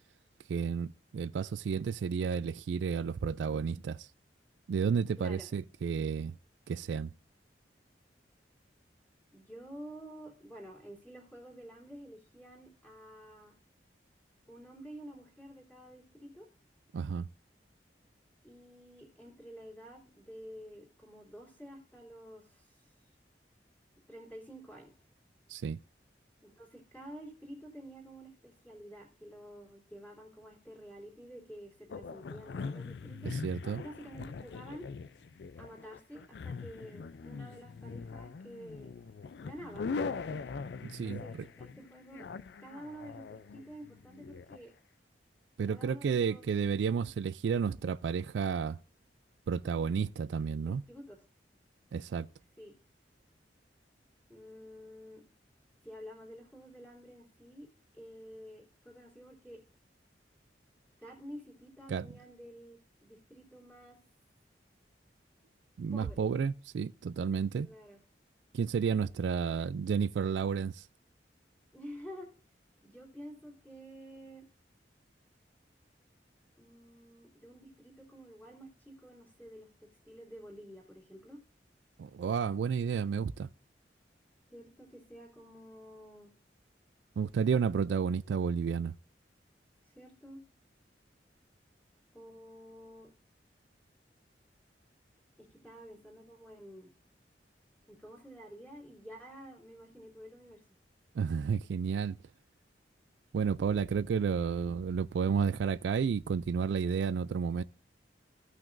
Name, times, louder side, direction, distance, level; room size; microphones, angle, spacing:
voice 1, 0.5-4.1 4.7-6.3 6.7-7.1 16.9-17.3 25.5-25.8 33.2-33.8 40.8-41.2 45.6-48.8 49.5-50.8 51.9-52.3 61.9-62.1 65.8-67.7 68.5-70.9 82.0-83.5 87.2-88.9 101.1-102.2 103.3-107.6, right 6 dB, 85° right, 0.3 m, -31 dB
voice 2, 9.3-13.5 14.5-16.4 18.4-22.8 24.1-24.9 26.4-33.3 33.8-34.9 35.6-38.9 39.4-39.9 41.0-42.3 42.6-44.7 45.6-46.4 50.6-51.2 52.6-52.7 54.3-55.2 55.8-57.7 57.9-59.6 61.0-64.0 65.9-66.2 67.6-68.0 71.7-72.3 72.8-74.5 76.6-79.7 80.0-81.4 84.5-86.3 89.9-90.4 92.1-93.1 95.4-96.9 97.8-100.6, equal, 10° left, 3.1 m, -50 dB
sound 1, 31.9-44.6, left 4 dB, 70° left, 0.4 m, -42 dB
16.0 x 5.9 x 2.6 m
head